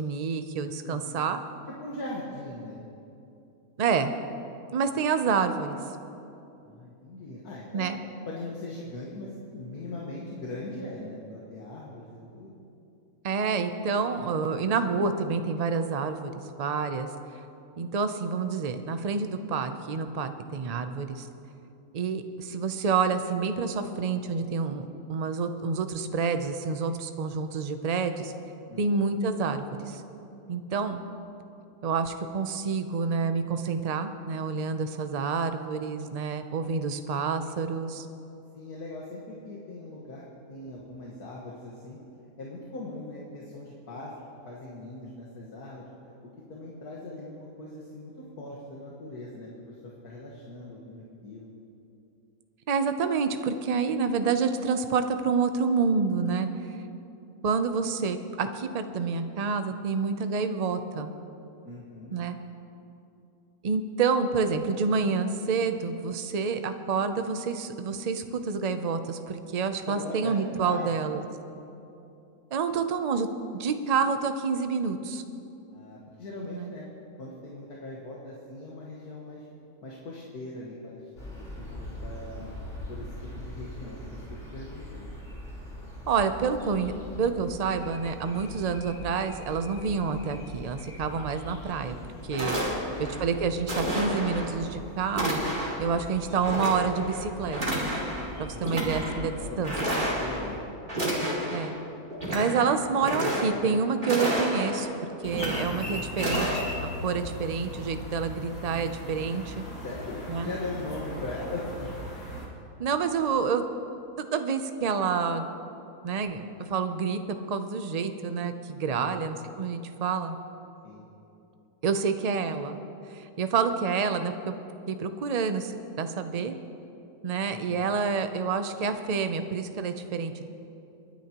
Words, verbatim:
dormir, que eu descansar. É com jardim, é? É, mas tem as árvores, Ah, entendi. Ah, então, né. pode não ser gigante, mas minimamente grande é, né, pra ter árvores e tudo. É, então, hã, e na rua também tem várias árvores, várias. Então, assim, vamos dizer, na frente do parque e no parque tem árvores, e se você olha, assim, bem para sua frente, onde tem um umas ou uns outros prédios, assim, uns outros conjuntos de prédios, tem Uhum. muitas árvores. Então, eu acho que eu consigo, né, me concentrar, né, olhando essas árvores, né, ouvindo os pássaros. Sim, é legal. Sempre que tem um lugar que tem algumas árvores, assim, é muito comum, né, ter sons de pássaros que fazem ninhos nessas árvores, o que também traz ali uma coisa, assim, muito forte da natureza, né, pra pessoa ficar relaxando, ouvindo aquilo. É, exatamente, porque aí, na verdade, já te transporta para um outro mundo, né. Quando você aqui perto da minha casa tem muita gaivota, Uhum. né. Então, por exemplo, de manhã cedo, você acorda, você es você escuta as gaivotas, porque eu acho que Você elas mora têm um perto de ritual casa? delas. Eu não tô tão longe, de carro eu tô a quinze minutos, Ah, porque geralmente, né. né, quando tem muita gaivota, assim, é uma região mais mais costeira ali, mais fica por esse tipo de região, por isso que eu te perguntei. Olha, pelo que eu en pelo que eu saiba, né, há muitos anos atrás, elas não vinham até aqui, elas ficavam mais na praia, porque eu te falei que a gente tá quinze minutos de carro, eu acho que a gente tá a uma hora de bicicleta, pra você ter uma ideia, assim, da distância. É. Mas elas moram aqui, tem uma que eu reconheço, porque é uma que é diferente, a cor é diferente, o jeito dela gritar é diferente, Sério? Você já né. deu um nome pra ela? Não, mas eu eu toda vez que ela, né, eu falo grita por causa do jeito, né, que gralha, não sei como a gente fala, Sim. eu sei que é ela. E eu falo que é ela, né, porque eu fiquei procurando s pra saber, né, e ela, eu acho que é a fêmea, por isso que ela é diferente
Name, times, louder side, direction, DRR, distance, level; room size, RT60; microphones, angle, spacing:
voice 1, 0.0-1.4 3.8-4.1 4.7-5.8 7.7-8.0 13.2-17.1 17.8-21.3 21.9-28.3 28.8-30.0 30.5-31.0 31.8-38.1 52.7-56.5 57.4-61.1 62.1-62.4 63.6-71.2 72.5-73.3 73.6-75.2 76.5-76.7 86.1-92.0 92.2-92.6 93.0-95.4 95.8-97.9 98.4-99.7 101.5-101.7 102.3-104.9 105.2-106.6 107.0-109.6 110.3-110.5 112.8-113.7 114.2-115.5 116.0-117.2 117.5-120.4 121.8-122.8 123.1-124.5 124.9-125.7 126.0-126.6 127.2-130.5, right 5 dB, 65° right, 8 dB, 0.4 m, -28 dB
voice 2, 0.8-1.3 1.8-2.8 6.6-7.9 8.3-12.5 28.7-28.8 38.5-40.2 40.5-42.0 42.4-45.9 46.5-51.5 61.6-62.2 69.9-70.4 70.6-71.0 75.7-76.9 77.2-79.5 79.8-81.0 81.4-82.5 82.9-84.2 84.5-85.1 92.5-93.0 98.3-98.8 99.1-99.6 100.0-100.9 109.8-111.9 118.8-119.4 120.8-121.0 127.5-127.9, left 2 dB, 85° left, -4 dB, 2.0 m, -40 dB
sound 1, 81.2-100.6, left 1 dB, 50° left, 3.6 m, -42 dB
sound 2, 91.9-92.0 92.3-93.2 93.7-94.5 95.1-95.8 96.4-97.2 97.5-98.3 98.6-99.2 99.6-100.5 100.9-101.7 102.1-102.6 103.0-103.7 104.0-104.9 105.3-105.8 106.2-106.6, right 1 dB, 30° right, 2.7 m, -30 dB
sound 3, 105.2-112.5, left 1 dB, 70° left, 2.8 m, -38 dB
30.0 x 10.0 x 3.0 m, 2.8 s
omnidirectional pair, 1.6 m